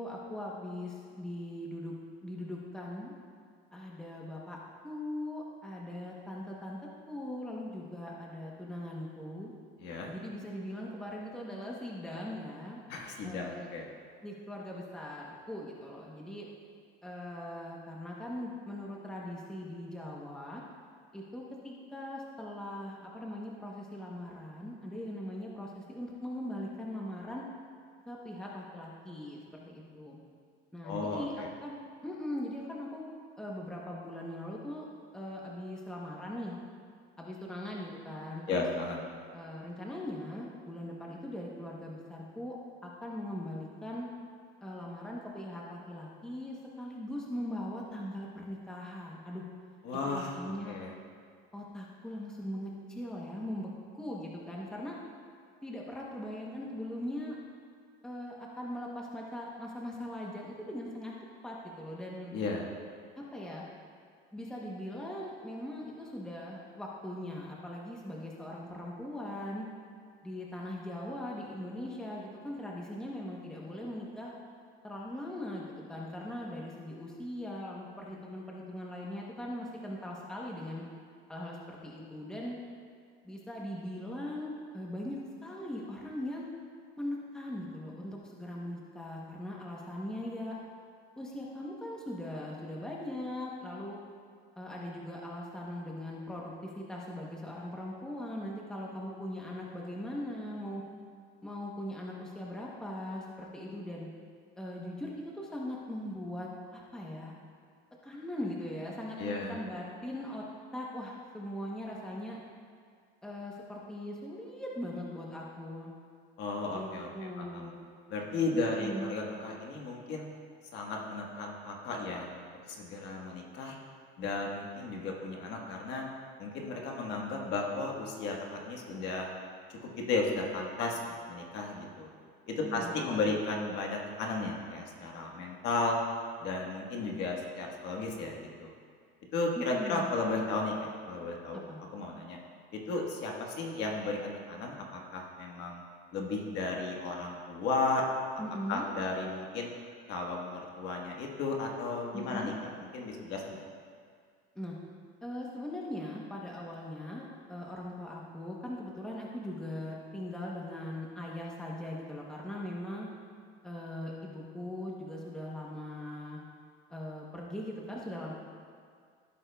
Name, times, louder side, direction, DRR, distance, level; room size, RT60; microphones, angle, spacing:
voice 1, 0.0-1.9 2.2-3.1 3.7-9.5 10.1-12.8 13.2-13.7 14.2-16.5 17.0-20.6 21.1-27.4 28.1-30.2 30.7-31.3 31.6-33.0 33.4-34.9 35.1-36.6 37.2-38.6 39.3-42.5 42.8-44.1 44.6-49.4 50.1-50.8 51.5-53.7 54.0-55.0 55.6-57.4 58.0-61.1 61.4-62.4 63.2-63.6 64.3-69.7 70.2-74.3 74.8-75.6 75.9-80.8 81.3-82.6 83.2-86.5 87.0-90.6 91.2-94.0 94.6-100.8 101.4-104.1 104.6-107.3 108.0-110.4 110.7-112.4 113.2-115.9 116.7-116.9 117.1-117.8 118.5-119.1 132.6-133.3 139.6-140.2 141.5-141.8 148.4-148.9 152.1-152.5 154.6-154.8 155.2-163.1 163.6-166.4 166.9-168.3, left 1 dB, 5° left, -3 dB, 0.9 m, -40 dB
voice 2, 9.8-10.1 12.9-13.9 30.8-31.5 38.5-39.0 49.8-51.0 62.3-62.7 109.2-109.6 116.4-117.1 117.4-117.7 118.1-120.3 120.7-123.8 124.2-126.1 126.4-129.3 129.7-132.1 132.5-136.0 136.4-138.7 139.3-141.6 141.9-142.4 142.7-145.8 146.1-148.0 148.7-149.7 150.1-152.5 152.9-153.7, left 3 dB, 55° left, 0 dB, 1.4 m, -34 dB
16.0 x 8.5 x 2.3 m, 2.1 s
cardioid pair, 160°, 21 cm